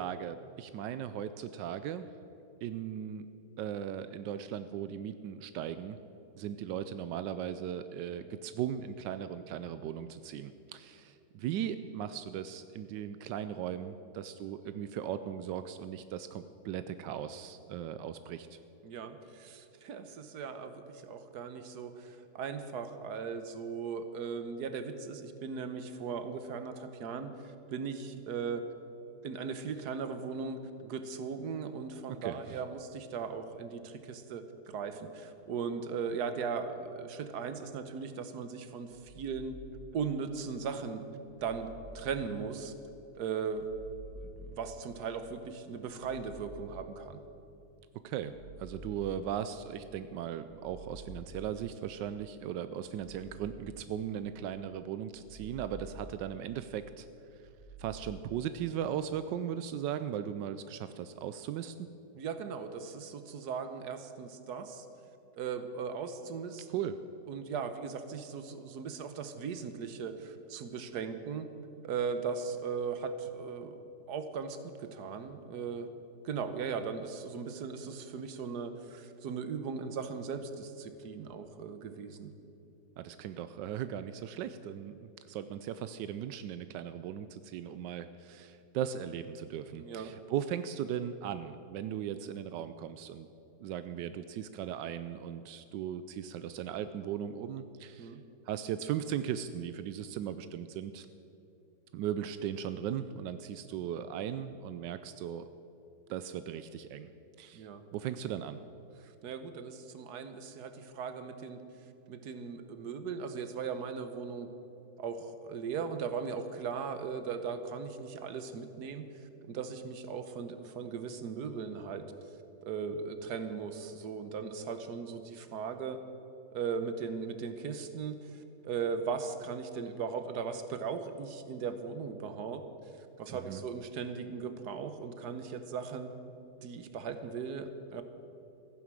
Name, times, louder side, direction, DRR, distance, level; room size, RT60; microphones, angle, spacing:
voice 1, 0.0-2.1 2.6-3.3 3.6-6.0 6.4-18.6 32.2-32.6 48.0-57.1 57.8-61.9 66.7-66.9 83.0-93.3 93.6-98.1 98.5-101.1 101.9-105.5 106.1-107.1 107.4-107.6 107.9-108.6 133.3-133.6, right 9 dB, 90° right, 11 dB, 1.2 m, -38 dB
voice 2, 18.8-28.6 29.2-39.6 39.9-41.0 41.4-42.7 43.2-43.7 44.2-47.2 62.2-64.9 65.4-67.0 67.3-71.5 71.8-73.8 74.1-75.9 76.2-82.3 89.8-90.1 98.0-98.2 107.5-107.8 109.0-111.6 112.1-114.5 115.0-119.0 119.4-122.4 122.6-126.0 126.5-136.1 136.6-138.0, right 6 dB, 70° right, 9 dB, 1.5 m, -38 dB
sound 1, 38.9-40.4 41.2-42.9 43.4-45.2 45.8-47.3 48.1-49.8 50.4-52.0 52.8-54.4 55.0-56.8 57.3-58.2, right 1 dB, 45° left, 2.6 m, -51 dB
14.5 x 11.0 x 7.6 m, 2.8 s
omnidirectional pair, 1.8 m